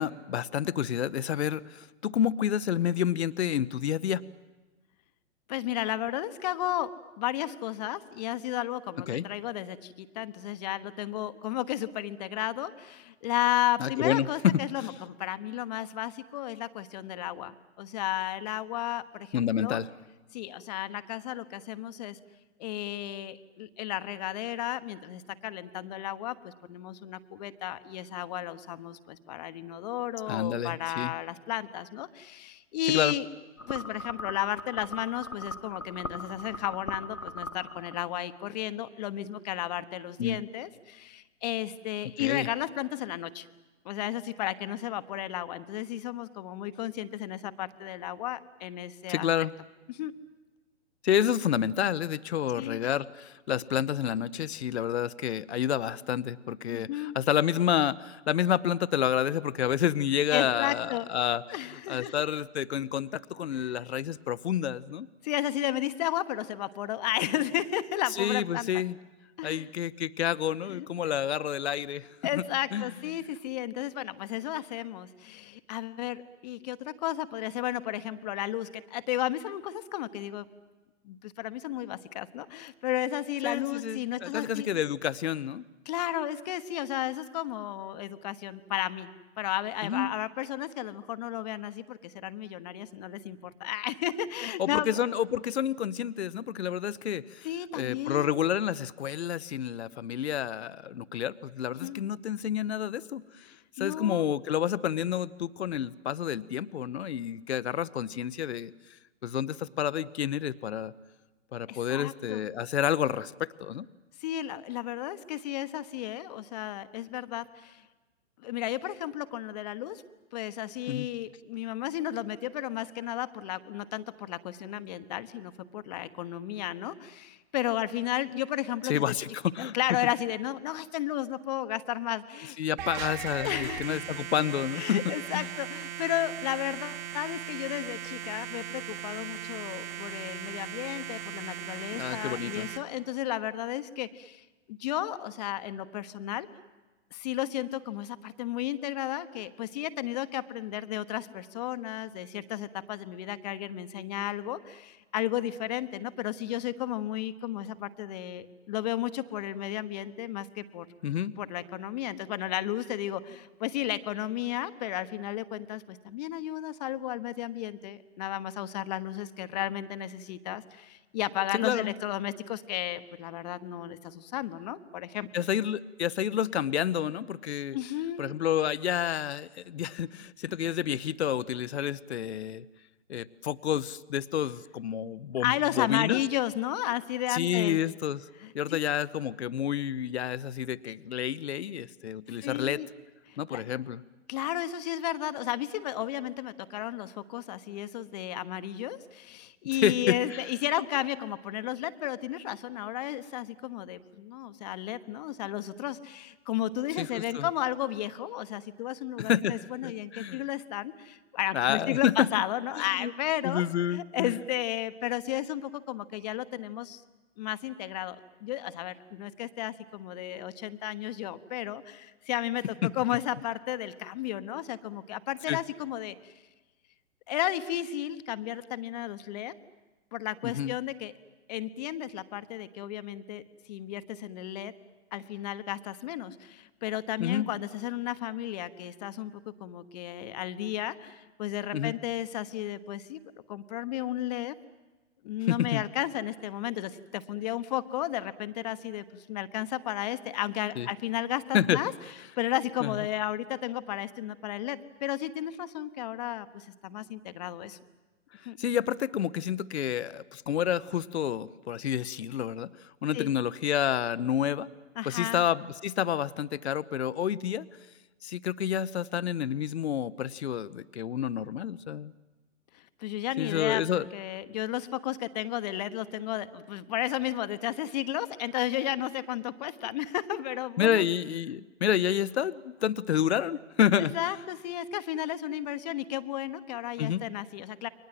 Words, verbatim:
Ah, bastante curiosidad es saber, ¿tú cómo cuidas el medio ambiente en tu día a día? Pues mira, la verdad es que hago varias cosas y ha sido algo como que Okey. traigo desde chiquita, entonces ya lo tengo como que superintegrado. La Ah, qué primera bueno. cosa que es lo como para mí lo más básico es la cuestión del agua. O sea, el agua, por ejemplo Fundamental. sí, o sea, en la casa lo que hacemos es, eh, l en la regadera, mientras está calentando el agua, pues ponemos una cubeta y esa agua la usamos, pues, para el inodoro o Ándale, sí. para las plantas, ¿no? Sí, claro. Y, pues, por ejemplo, lavarte las manos, pues, es como que mientras estás enjabonando, pues, no estar con el agua ahí corriendo, lo mismo que a lavarte los Mm. dientes, este, y regar Okey. las plantas en la noche. O sea, eso sí, para que no se evapore el agua. Entonces, sí somos como muy conscientes en esa parte del agua, en ese Sí, aspecto. claro. Ujú. Sí, eso es fundamental, ¿eh? De hecho, Sí. regar las plantas en la noche, sí, la verdad es que ayuda bastante, porque Ujú. hasta la misma la misma planta te lo agradece, porque a veces ni llega Exacto. a a a estar, este, con contacto con las raíces profundas, ¿no? Sí, es así de: "Me diste agua, pero se evaporó". Ay, sí, la pobre Sí, pues planta. sí. Ahí, ¿qué qué qué hago, no? ¿Cómo la agarro del aire? Exacto, sí, sí, sí. Entonces, bueno, pues eso hacemos. A ver, ¿y qué otra cosa podría ser? Bueno, por ejemplo, la luz, que te digo, a mí son cosas como que digo, pues, para mí son muy básicas, ¿no? Pero es así, la Sí, sí, luz, si sí. no estás Casi, casi que de así educación, ¿no? claro, es que sí, o sea, eso es como educación para mí, pero ha haber Ujú. habrá personas que a lo mejor no lo vean así porque serán millonarias y no les importa. O No, porque son o porque son inconscientes, ¿no? Porque la verdad es que, sí, eh, por lo también. regular en las escuelas y en la familia nuclear, pues, la verdad es que Ujú. no te enseñan nada de eso. O sea, es No. como que lo vas aprendiendo tú con el paso del tiempo, ¿no? Y que agarras conciencia de, pues, dónde estás parada y quién eres para para poder, Exacto. este, hacer algo al respecto, ¿no? Sí, la la verdad es que sí es así, ¿eh? O sea, es verdad. Mira, yo, por ejemplo, con lo de la luz, pues Ujú. así, mi mamá sí nos lo metió, pero más que nada por la no tanto por la cuestión ambiental, sino fue por la economía, ¿no? Pero al final, yo, por ejemplo, Sí, desde básico. chiquita claro, era así de: "No, no gasten luz, no puedo gastar más". Sí, apaga esa que nadie está ocupando, ¿no? Exacto, pero la verdad es que yo desde chica me he preocupado mucho por el medio ambiente, por la Ah, qué naturaleza y bonito. eso. Entonces, la verdad es que yo, o sea, en lo personal, sí lo siento como esa parte muy integrada que, pues, sí he tenido que aprender de otras personas, de ciertas etapas de mi vida que alguien me enseña algo, algo diferente, ¿no? Pero sí, yo soy como muy como esa parte de lo veo mucho por el medio ambiente más que por Ujú. por la economía. Entonces, bueno, la luz, te digo, pues sí, la economía, pero al final de cuentas, pues también ayudas algo al medio ambiente, nada más a usar las luces que realmente necesitas y apagar Sí, los claro. electrodomésticos que, pues, la verdad no le estás usando, ¿no? Por Y ejemplo. hasta ir y hasta irlos cambiando, ¿no? Porque, por Ujú. ejemplo, allá, eh, ya siento que ya es de viejito utilizar, este, eh, focos de estos como Ay, bom los bobinas. amarillos, ¿no? Así de Sí, antes. estos. Y ahorita Sí, ya como que muy ya es así de que ley, ley, este, utilizar L E D, sí. ¿no? Por La ejemplo. claro, eso sí es verdad. O sea, a mí sí me obviamente me tocaron los focos así, esos de amarillos, y, este, y sí era un cambio como poner los L E D, pero tienes razón, ahora es así como de, pues no, o sea, L E D, ¿no? O sea, los otros, como tú Sí, dices, se ven justo. como algo viejo, o sea, si tú vas a un lugar, dices: "Bueno, ¿y en qué siglo están?". Para el Ah. siglo pasado, ¿no? Ay, pero, Sí, sí. este, pero sí es un poco como que ya lo tenemos más integrado. Yo, o sea, a ver, no es que esté así como de ochenta años yo, pero sí a mí me tocó como esa parte del cambio, ¿no? O sea, como que aparte era así Sí. como de era difícil cambiar también a los L E D por la Ujú. cuestión de que entiendes la parte de que obviamente si inviertes en el L E D, al final gastas menos, pero también Ujú. cuando estás en una familia que estás un poco como que al día, pues de Ujú. repente es así de, pues sí, pero comprarme un L E D no me alcanza en este momento. O sea, si te fundía un foco, de repente era así de, pues me alcanza para este, aunque a al Sí. final gastas más, pero era así como Ajá. de ahorita tengo para esto y no para el L E D. Pero sí tienes razón que ahora, pues, está más integrado eso. Ujú. Sí, y aparte como que siento que, pues, como era justo, por así decirlo, ¿verdad? Una Sí. tecnología nueva, pues sí Ajá. estaba sí estaba bastante caro, pero hoy día sí creo que ya hasta están en el mismo precio de que uno normal, o sea, Pues yo ya sí, ni eso idea, eso porque yo los focos que tengo de L E D los tengo de pues, por eso mismo, desde hace siglos, entonces yo ya no sé cuánto cuestan, pero mira, bueno. y y mira, y ahí está, tanto te duraron. Exacto, sí, es que al final es una inversión y qué bueno que ahora ya estén Ujú. así, o sea, claro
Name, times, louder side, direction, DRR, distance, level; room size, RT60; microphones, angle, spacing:
voice 1, 0.0-4.2 9.1-9.3 13.8-14.9 19.3-19.9 30.3-31.1 32.9-33.1 40.2-40.4 42.2-42.5 49.1-49.5 51.0-61.6 61.9-65.1 68.2-68.9 69.4-72.1 72.3-72.4 72.7-72.8 83.4-85.7 89.8-90.1 94.6-97.5 97.8-103.4 103.8-108.7 109.2-110.9 111.5-113.9 120.9-121.1 128.8-129.8 132.6-135.0 135.3-135.5 141.9-142.7 161.0-161.4 171.6-171.9 175.3-177.8 178.2-182.6 183.1-186.2 187.3-188.2 188.5-192.8 193.4-194.0 199.8-200.4 207.0-207.5 209.2-210.4 211.5-212.3 212.8-213.1 213.4-214.3 222.8-222.9 225.5-225.6 230.4-230.7 237.2-237.5 241.7-241.9 245.5-245.8 250.8-250.9 251.5-251.8 252.8-252.9 258.6-262.7 263.0-264.7 265.0-267.7 268.2-272.1 273.4-274.1 280.8-284.2 287.0-287.2, left 10 dB, 60° left, 16 dB, 0.8 m, -29 dB
voice 2, 5.5-6.9 7.2-19.8 20.3-22.2 22.6-33.3 33.7-43.5 43.8-49.3 49.9-50.1 52.6-52.8 56.7-57.2 60.3-61.1 61.5-62.1 63.6-63.7 65.2-68.7 69.4-69.7 70.7-70.9 72.2-80.5 81.0-84.7 85.8-89.1 89.4-94.9 97.4-98.3 101.8-102.0 103.8-104.3 111.7-112.4 114.2-117.8 118.4-120.0 120.3-129.1 129.7-132.6 133.4-134.0 134.7-146.5 147.1-160.9 161.4-175.3 177.7-178.2 185.4-187.8 188.4-188.8 192.3-192.9 193.3-193.6 194.3-217.0 217.4-218.2 218.4-226.3 227.3-229.5 230.1-231.1 231.5-233.4 233.7-234.7 235.1-243.2 243.5-244.5 245.2-251.9 252.4-257.8 258.4-258.6 263.1-263.3 265.0-265.4 272.7-273.8 274.1-281.1 284.0-287.9, left 14 dB, 35° left, 12 dB, 1.1 m, -33 dB
sound 1, 33.6-38.3, left 3 dB, 85° left, 1.7 m, -40 dB
sound 2, 132.8-142.8, right 9 dB, 40° right, 2.4 m, -38 dB
29.5 x 23.5 x 7.8 m, 1.2 s
figure-of-eight pair, 130°, 37 cm